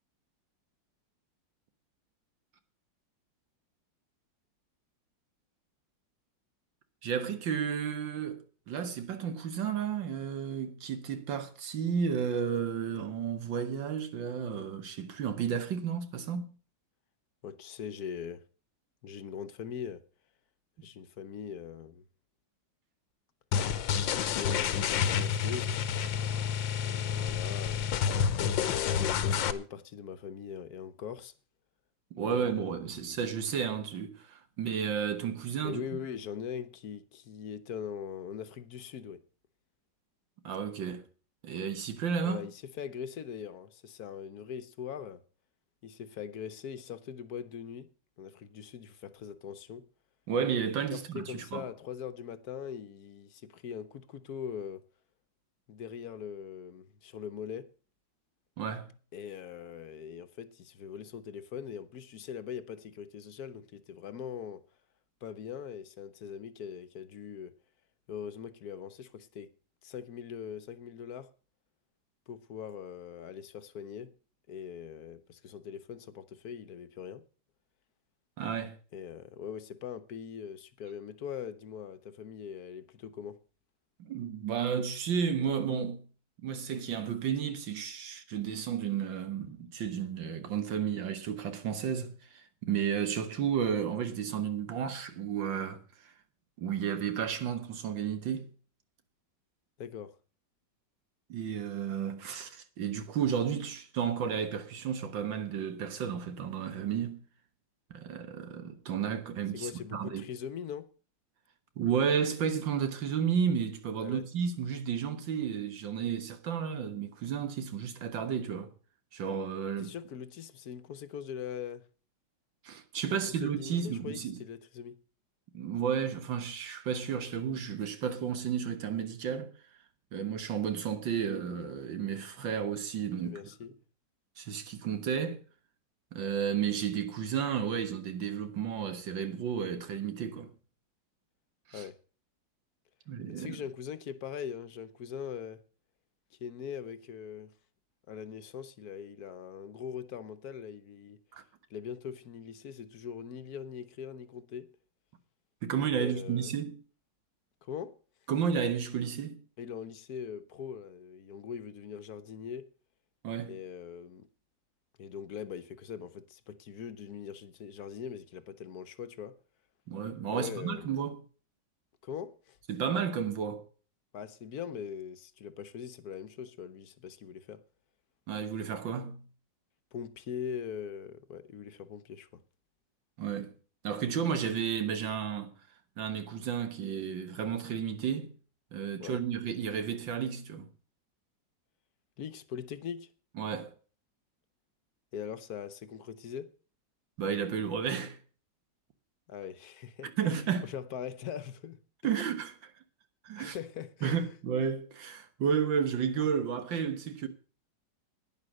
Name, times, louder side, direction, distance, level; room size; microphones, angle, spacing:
voice 1, 7.0-16.5 32.1-36.0 40.4-41.1 41.4-42.4 50.3-51.7 58.6-58.9 78.4-78.8 84.0-86.0 86.4-96.1 96.6-98.5 101.3-107.2 107.9-110.2 111.8-118.7 119.1-119.9 122.6-124.4 125.5-129.5 130.1-133.4 134.4-135.4 136.1-140.5 141.7-141.9 143.1-143.6 151.3-151.4 155.6-156.8 158.3-159.4 163.2-163.6 169.9-171.2 172.7-173.6 178.3-179.2 183.2-183.5 183.8-185.5 186.0-188.3 188.7-190.7 193.4-193.7 197.2-198.2 200.2-200.7 202.0-202.7 203.2-203.6 204.0-207.3, right 7 dB, 80° right, 2.1 m, -32 dB
voice 2, 17.4-18.4 19.0-20.0 20.8-22.0 24.0-25.8 26.8-27.9 28.8-31.3 32.2-33.2 35.6-39.2 42.2-45.2 45.8-47.9 48.2-49.9 50.9-54.8 55.7-57.7 59.1-64.6 65.2-67.5 68.1-69.5 69.8-71.3 72.3-74.1 74.5-77.2 78.9-83.4 99.8-100.2 109.5-110.9 114.0-114.2 119.8-121.9 123.1-125.0 133.2-133.7 141.7-142.0 143.3-145.6 146.4-147.5 148.1-151.2 151.7-154.7 155.9-156.5 157.6-158.0 159.6-162.7 163.5-164.3 165.0-169.4 170.3-171.0 172.0-172.6 174.1-177.6 179.9-182.4 189.0-189.2 192.2-193.1 195.1-196.5 199.3-202.1 203.4-204.3, left 8 dB, 60° left, 1.3 m, -41 dB
sound 1, 23.5-29.5, left 8 dB, 85° left, 1.5 m, -29 dB
11.0 x 10.0 x 6.4 m
omnidirectional pair, 2.0 m